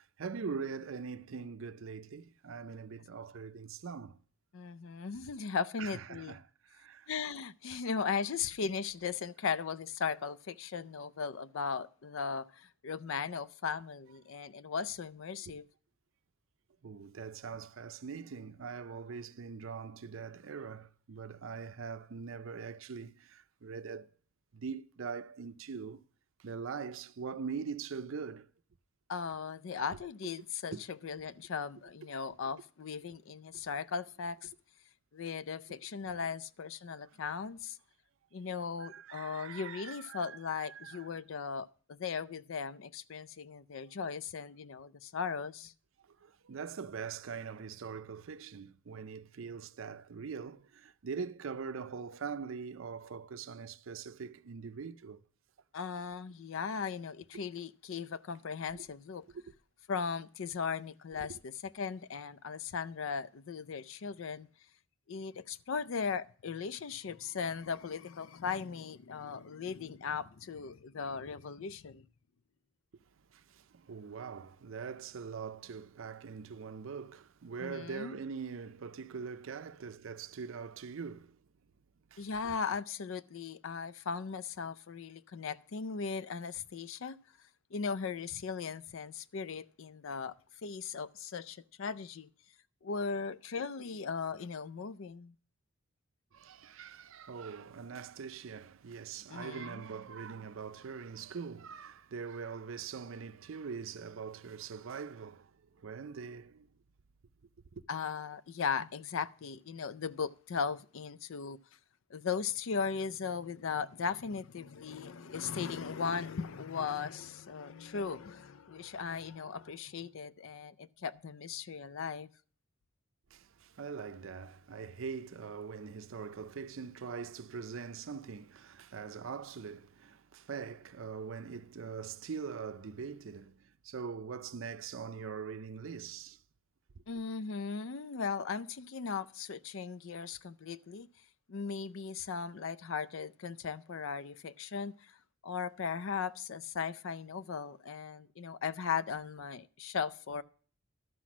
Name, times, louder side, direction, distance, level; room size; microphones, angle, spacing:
voice 1, 0.2-4.2 5.8-7.1 16.8-24.1 24.5-26.0 26.4-28.5 30.7-30.8 38.8-41.1 46.2-55.2 58.7-58.8 61.2-61.3 73.3-81.4 82.1-82.6 96.3-106.7 107.7-107.8 123.3-136.4, right 6 dB, 65° right, 0.5 m, -42 dB
voice 2, 4.5-6.4 7.1-15.6 29.1-34.5 35.1-37.8 38.3-45.7 55.7-59.2 59.9-64.5 65.1-72.1 77.6-78.2 82.2-87.2 87.7-90.3 90.6-92.3 92.8-95.3 99.3-99.8 107.9-111.6 112.1-122.3 137.1-141.1 141.5-145.1 145.4-150.4, left 6 dB, 65° left, 0.5 m, -37 dB
12.5 x 5.9 x 6.1 m
head